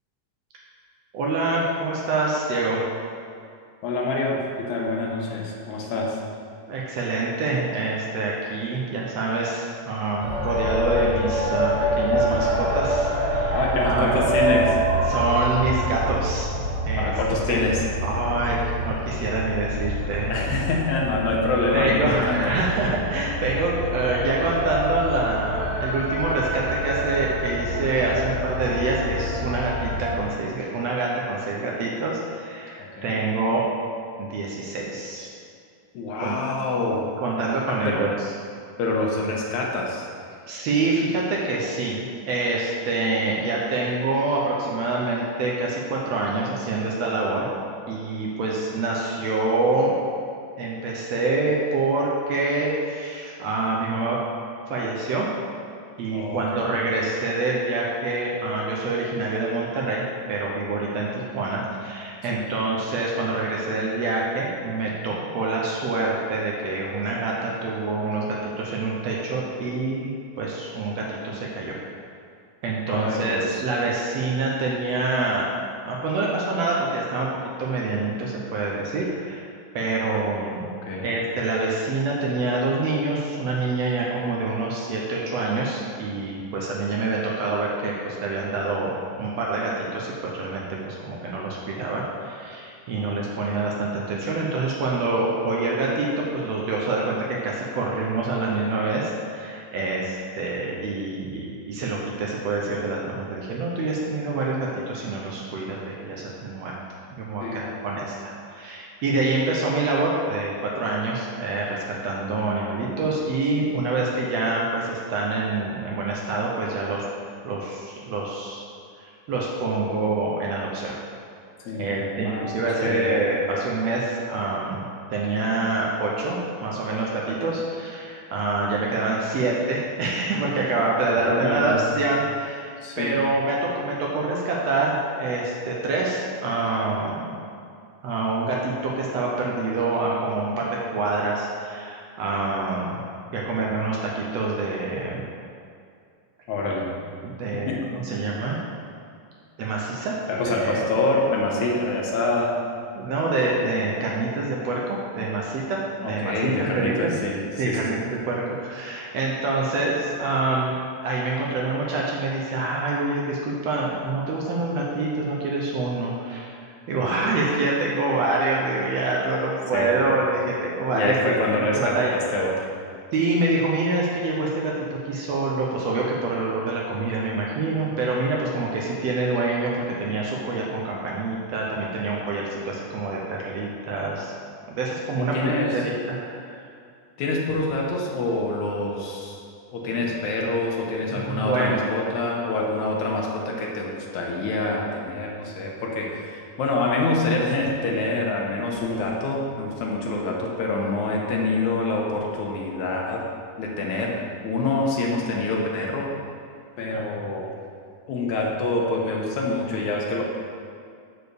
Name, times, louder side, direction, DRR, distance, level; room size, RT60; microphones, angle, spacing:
voice 1, 1.1-2.8 6.7-13.6 13.8-14.2 15.1-16.5 16.8-17.1 17.5-17.6 18.0-20.3 21.7-33.7 34.2-35.3 36.2-36.3 37.2-38.1 40.5-47.5 47.9-49.9 50.6-54.2 54.7-55.3 56.0-60.0 60.3-68.3 68.6-70.1 70.4-71.8 72.6-75.5 75.8-77.3 77.6-79.5 79.7-80.7 81.0-88.9 89.2-97.2 97.4-106.7 107.2-117.1 117.4-118.6 119.0-121.0 121.8-124.8 125.1-137.4 138.0-143.0 143.3-145.3 147.2-148.6 149.6-150.2 150.4-150.8 153.0-157.1 157.6-160.7 161.0-166.5 166.9-172.1 173.1-184.3 184.8-185.5 185.8-186.4 191.1-191.8 206.9-207.0, right 3 dB, 70° right, -3 dB, 1.7 m, -26 dB
voice 2, 3.8-6.2 13.5-14.8 17.0-17.8 20.3-22.6 32.8-33.2 35.9-37.1 37.7-38.1 38.8-40.1 56.1-56.6 62.2-62.5 72.9-73.6 80.8-81.1 92.9-93.1 107.4-107.7 121.6-121.9 122.2-123.1 131.1-131.8 132.8-133.2 146.5-146.9 147.5-147.8 150.3-152.7 156.0-158.0 168.8-168.9 169.7-170.1 170.9-172.7 185.2-185.8 187.2-189.4 189.7-203.2 203.6-204.1 204.4-206.1 206.8-207.5 208.1-210.2, left 2 dB, 75° left, -1 dB, 2.3 m, -26 dB
sound 1, 10.2-30.1, equal, 40° right, 1.4 m, -26 dB
6.7 x 4.4 x 6.6 m, 2.3 s
omnidirectional pair, 3.6 m